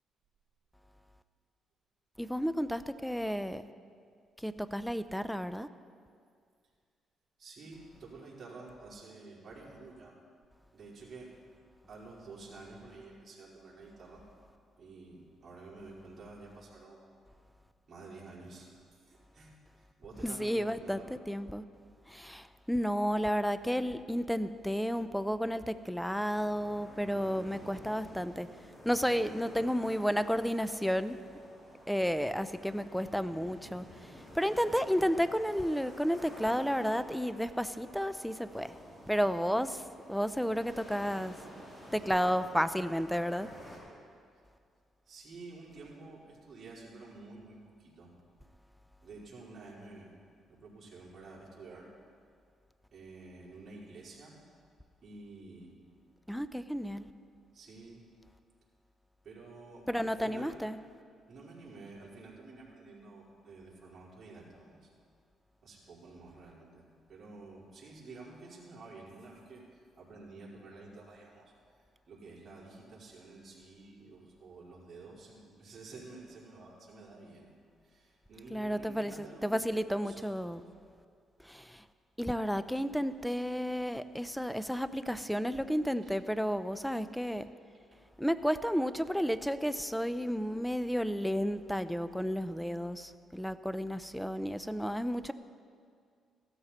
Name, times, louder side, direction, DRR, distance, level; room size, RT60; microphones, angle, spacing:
voice 1, 2.2-3.6 4.4-5.7 20.2-21.6 22.1-31.2 31.9-38.7 39.1-41.3 41.9-43.5 56.3-57.1 59.9-60.8 78.5-79.1 79.4-80.6 81.4-81.8 82.2-87.5 88.2-95.3, equal, ahead, 13 dB, 0.6 m, -32 dB
voice 2, 7.4-10.2 10.7-11.3 11.9-14.2 14.8-17.0 17.9-18.8 19.1-21.1 45.1-48.1 49.0-50.1 50.5-51.9 52.9-54.4 55.0-55.8 57.5-58.0 59.2-60.6 61.3-64.9 65.6-71.5 72.1-77.5 77.8-80.3 86.0-86.1 87.2-87.3, right 3 dB, 45° right, -6 dB, 4.4 m, -50 dB
sound 1, 26.3-43.8, equal, 25° left, 4.0 m, -51 dB
15.5 x 13.0 x 4.3 m, 2.2 s
cardioid pair, 90°, 0 cm